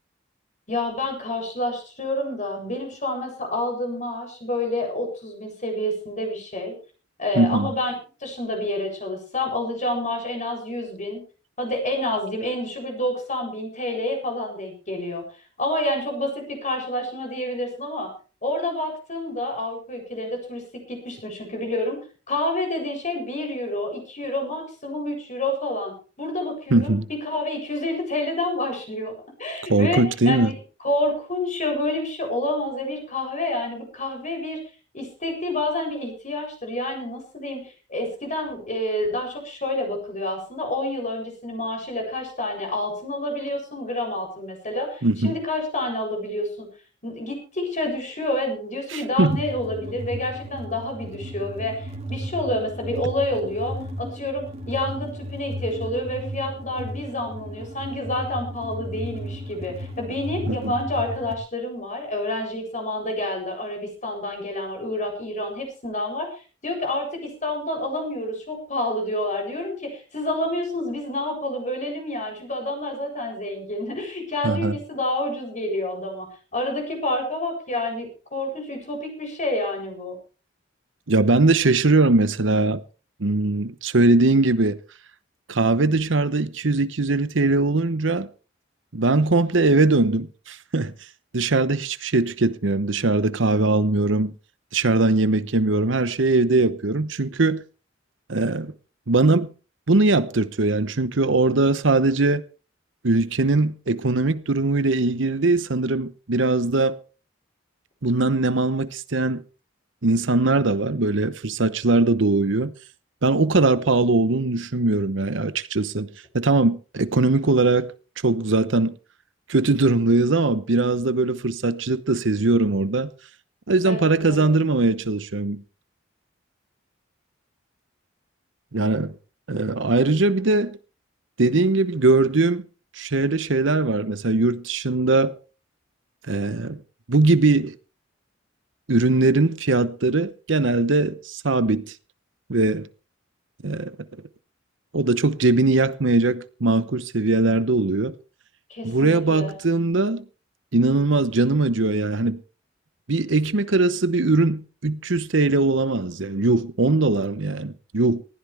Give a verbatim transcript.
Ya ben karşılaştırıyorum da benim şu an mesela aldığım maaş böyle otuz bin seviyesinde bir şey. Hı Ee, hı. Ama ben yurt dışında bir yere çalışsam alacağım maaş en az yüz bin. Hadi en az diyeyim, en düşük bir doksan bin T L'ye falan denk geliyor. Ama yani çok basit bir karşılaştırma diyebilirsin ama orada baktığımda Avrupa ülkelerinde turistik gitmiştim çünkü biliyorum. Kahve dediğin şey bir euro, iki euro, maksimum üç euro falan. Burada Hı hı. bakıyorum bir kahve iki yüz elli T L'den başlıyor. Ve Korkunç değil mi? yani korkunç ya, böyle bir şey olamaz ya, bir kahve, yani bu kahve bir istek değil, bazen bir ihtiyaçtır. Yani nasıl diyeyim, eskiden e, daha çok şöyle bakılıyor aslında, on yıl öncesinin maaşıyla kaç tane altın alabiliyorsun, gram altın mesela, Hı hı. şimdi kaç tane alabiliyorsun, gittikçe düşüyor ve diyorsun ki daha ne olabilir, ve gerçekten daha bir düşüyor. Ve bir şey oluyor mesela, bir olay oluyor, atıyorum yangın tüpüne ihtiyaç oluyor ve fiyatlar bir zamlanıyor sanki zaten pahalı değilmiş gibi. Ya benim Hı hı. yabancı arkadaşlarım var, öğrencilik zamanında geldiler, Arabistan'dan gelen var, Irak, İran, hepsinden var. Diyor ki artık İstanbul'dan alamıyoruz, çok pahalı diyorlar. Diyorum ki siz alamıyorsunuz, biz ne yapalım, ölelim yani, çünkü adamlar zaten zengin. Kendi Aha. ülkesi daha ucuz geliyor adama. Aradaki farka bak, yani korkunç, ütopik bir şey yani bu. Ya ben de şaşırıyorum mesela. Hmm, söylediğin gibi kahve dışarıda iki yüz iki yüz elli T L olunca ben komple eve döndüm. Dışarıda hiçbir şey tüketmiyorum. Dışarıda kahve almıyorum. Dışarıdan yemek yemiyorum. Her şeyi evde yapıyorum. Çünkü e, bana bunu yaptırtıyor yani. Çünkü orada sadece ülkenin ekonomik durumuyla ilgili değil, sanırım biraz da bundan nem almak isteyen insanlar da var. Böyle fırsatçılar da doğuyor. Ben o kadar pahalı olduğunu düşünmüyorum yani açıkçası. E tamam, ekonomik olarak çok zaten kötü durumdayız ama biraz da böyle fırsatçılık da seziyorum orada. O yüzden para Evet, evet. kazandırmamaya çalışıyorum. Yani e, ayrıca bir de dediğin gibi gördüğüm şöyle şeyler var. Mesela yurt dışında e, bu gibi ürünlerin fiyatları genelde sabit ve e, o da çok cebini yakmayacak makul seviyelerde oluyor. Buraya Kesinlikle. baktığımda inanılmaz canım acıyor yani. Hani bir ekmek arası bir ürün üç yüz T L olamaz yani. Yuh, on dolar mı yani? Yuh.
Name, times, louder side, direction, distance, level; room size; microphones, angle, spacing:
voice 1, 0.7-6.7 7.2-7.9 8.2-11.2 11.6-15.2 15.6-18.1 18.4-22.0 22.3-26.9 27.2-29.1 29.4-30.5 30.8-34.6 34.9-46.7 47.0-66.3 66.6-80.2 123.8-124.5 148.7-149.6, left 1 dB, 40° left, 7.8 m, -28 dB
voice 2, 7.4-7.7 26.7-27.1 29.7-30.5 45.0-45.3 48.9-49.4 60.5-60.7 74.4-74.8 81.1-82.8 83.2-84.8 85.5-88.3 88.9-90.9 91.3-94.3 94.7-97.6 98.3-98.7 99.1-99.5 99.9-102.4 103.0-107.0 108.0-109.4 110.0-112.7 113.2-116.1 116.3-117.9 118.2-119.0 119.5-123.1 123.7-125.6 128.7-129.1 129.5-130.8 131.4-132.6 133.0-135.4 136.3-136.8 137.1-137.8 138.9-141.9 142.5-142.9 143.6-144.2 144.9-148.1 148.8-150.2 150.7-152.4 153.1-158.2, right 2 dB, 70° right, 1.0 m, -21 dB
sound 1, 49.3-61.3, equal, 35° right, 2.5 m, -34 dB
20.0 x 15.5 x 3.5 m
head